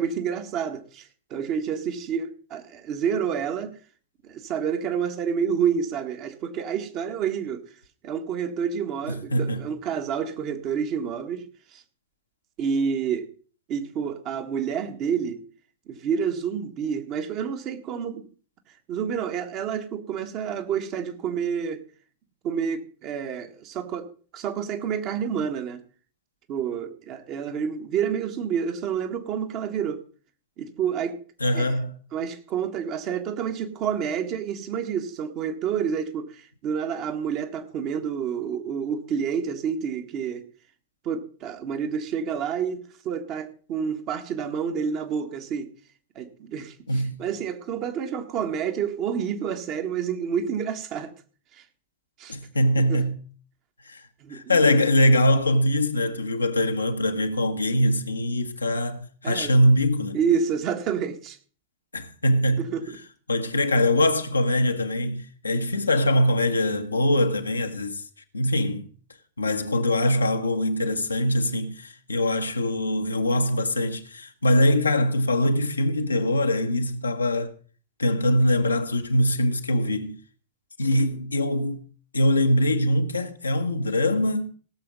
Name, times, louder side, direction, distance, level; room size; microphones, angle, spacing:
voice 1, 0.0-3.7 4.2-7.7 8.0-11.4 11.7-11.8 12.6-13.3 13.7-15.4 15.9-18.3 18.9-21.8 22.4-25.8 26.5-30.0 30.6-31.2 31.5-31.7 32.1-40.4 41.0-45.7 46.1-46.7 47.2-51.1 51.5-51.6 52.2-52.4 52.9-53.0 54.2-54.6 59.2-59.6 60.1-61.4 62.6-62.8 81.0-81.1, right 7 dB, 40° right, 1.6 m, -29 dB
voice 2, 9.1-9.7 31.4-32.0 46.9-47.2 52.3-53.2 53.8-54.0 54.3-60.2 61.9-62.7 63.3-68.0 68.3-68.9 69.4-77.5 78.0-80.2 80.8-81.8 82.1-84.5, left 1 dB, 80° left, 1.2 m, -23 dB
17.5 x 7.0 x 5.3 m
figure-of-eight pair, 90°, 0 cm